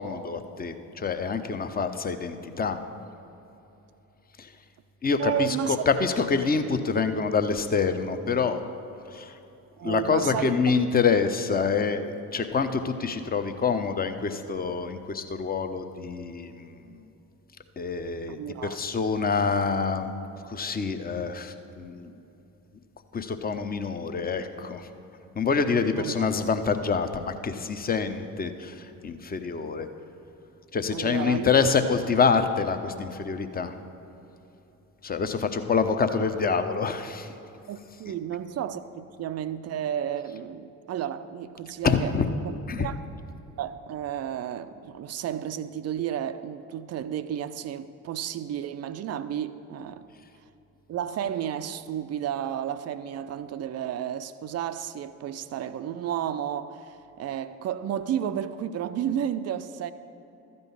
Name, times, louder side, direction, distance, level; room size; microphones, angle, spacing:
voice 1, 0.0-2.8 4.4-4.5 5.0-8.6 9.1-9.4 9.8-16.7 17.8-20.1 20.4-22.1 23.1-24.9 25.3-29.9 30.7-33.7 35.0-37.3 38.1-38.2 41.8-42.3 42.7-42.9, left 5 dB, 20° left, 0.8 m, -26 dB
voice 2, 5.2-5.8 9.8-10.6 18.3-18.8 26.0-26.2 30.9-31.7 37.7-42.1 42.4-43.0 43.6-50.1 50.9-59.9, right 10 dB, 35° right, 0.5 m, -32 dB
13.0 x 5.4 x 8.3 m
figure-of-eight pair, 50°, 45 cm